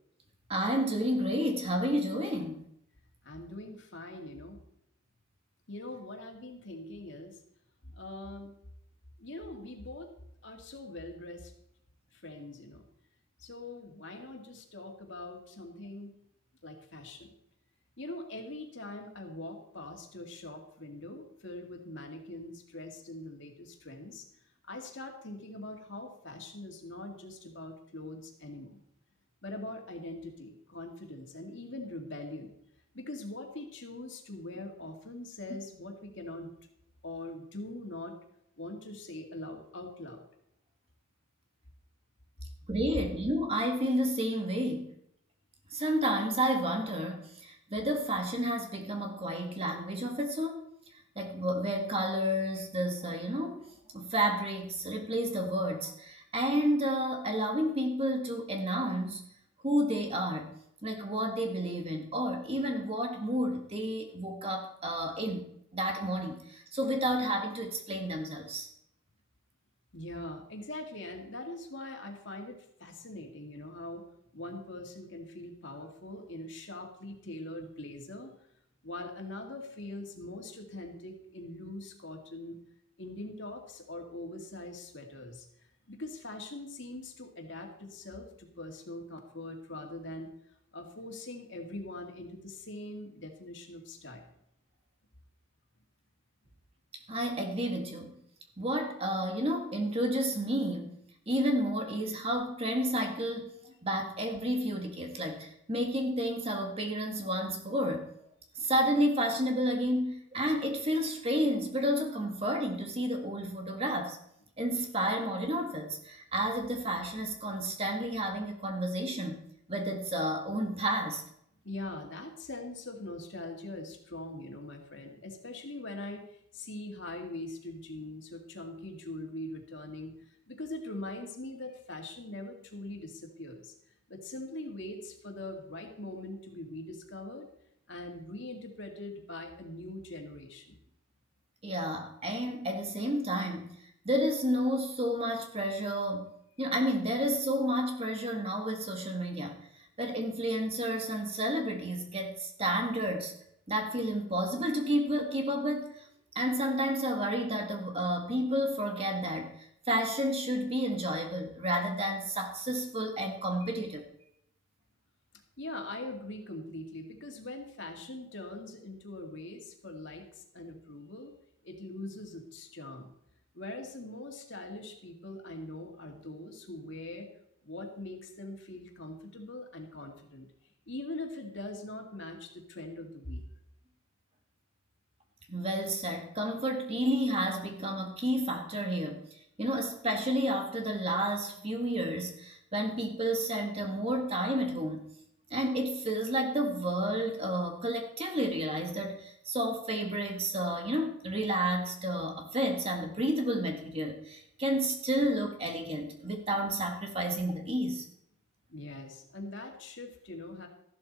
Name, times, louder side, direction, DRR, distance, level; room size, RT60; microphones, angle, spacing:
voice 1, 0.5-2.7 42.7-44.9 45.7-50.7 51.2-59.2 59.6-60.5 60.8-68.7 97.1-98.1 98.6-101.0 101.3-108.1 108.6-114.2 114.6-119.4 119.7-121.2 141.6-143.8 144.1-146.3 146.6-149.6 150.0-153.3 153.7-156.1 156.4-164.0 185.5-195.0 195.5-208.1, equal, 30° right, 4 dB, 1.9 m, -31 dB
voice 2, 3.2-4.6 5.7-7.4 7.9-8.5 9.2-10.1 10.4-11.5 12.1-12.8 13.4-16.1 16.6-17.3 18.0-24.2 24.7-28.8 29.4-32.5 32.9-36.5 37.0-38.2 38.6-40.2 69.9-74.0 74.3-78.3 78.8-82.6 83.0-85.5 85.9-90.3 90.7-94.2 121.6-133.7 134.1-137.5 137.9-140.8 163.6-163.7 165.6-171.3 171.6-173.1 173.5-177.3 177.6-180.5 180.9-183.4 208.7-210.7, left 2 dB, 65° left, 3 dB, 2.4 m, -42 dB
14.0 x 12.0 x 4.3 m, 0.73 s
head